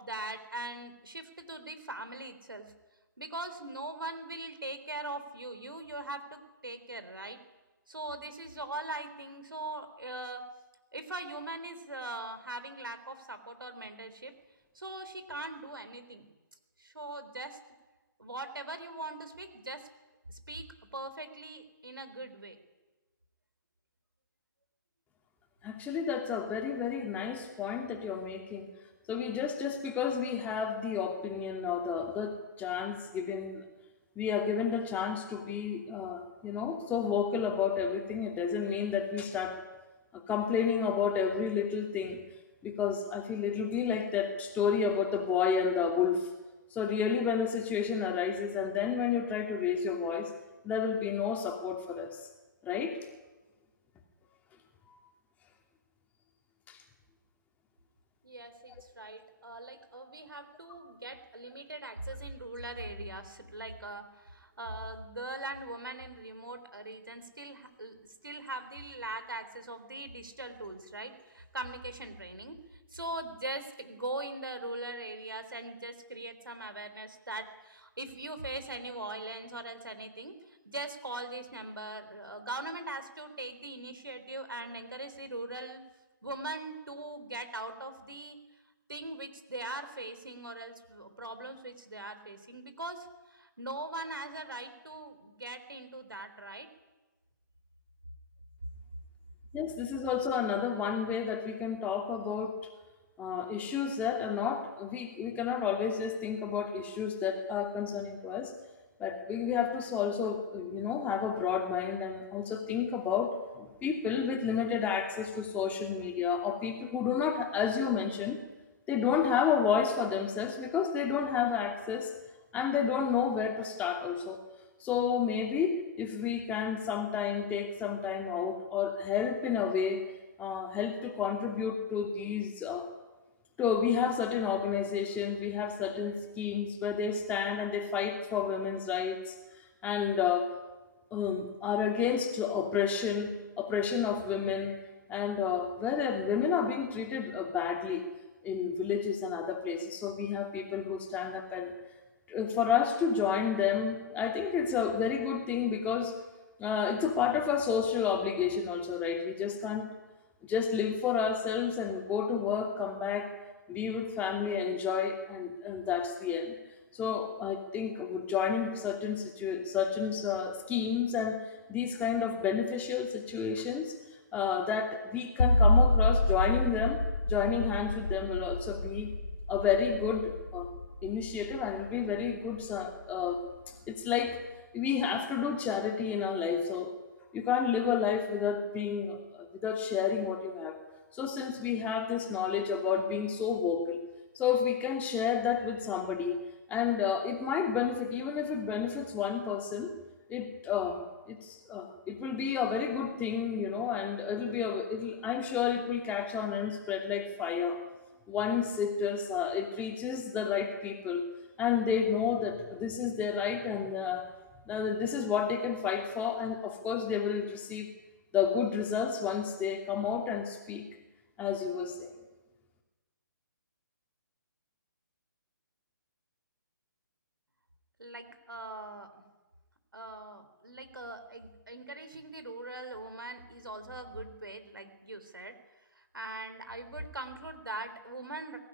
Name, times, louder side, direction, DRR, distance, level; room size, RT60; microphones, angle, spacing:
voice 1, 0.0-2.7 3.2-7.4 7.9-10.4 10.9-14.3 14.7-16.2 16.8-17.6 18.2-19.9 20.3-20.7 20.9-22.6 58.2-67.9 68.2-85.8 86.2-88.4 88.9-96.7 228.0-229.2 229.9-235.6 236.0-238.6, right 2 dB, 90° right, 10 dB, 3.8 m, -41 dB
voice 2, 25.6-28.7 29.1-33.6 34.2-39.6 40.1-42.2 42.6-46.3 46.7-50.3 50.6-52.2 52.6-53.0 56.7-56.8 99.5-102.6 103.2-108.5 109.0-118.4 118.9-122.1 122.5-124.4 124.8-130.0 130.4-132.9 133.6-140.5 141.1-144.8 145.1-148.1 148.4-151.7 152.3-156.2 156.6-159.9 160.5-163.3 163.7-166.6 166.9-171.4 171.7-174.0 174.3-177.0 177.3-179.1 179.5-180.7 181.0-183.4 183.7-184.4 184.7-186.9 187.3-190.8 191.1-194.0 194.3-196.4 196.7-199.9 200.3-207.8 208.3-211.2 211.6-214.2 214.7-217.9 218.3-220.8 221.4-222.1, left 7 dB, 15° left, 2 dB, 2.7 m, -31 dB
sound 1, 175.4-182.6, left 2 dB, 70° left, 2.4 m, -28 dB
22.5 x 16.5 x 10.0 m, 1.2 s
figure-of-eight pair, 140°, 11 cm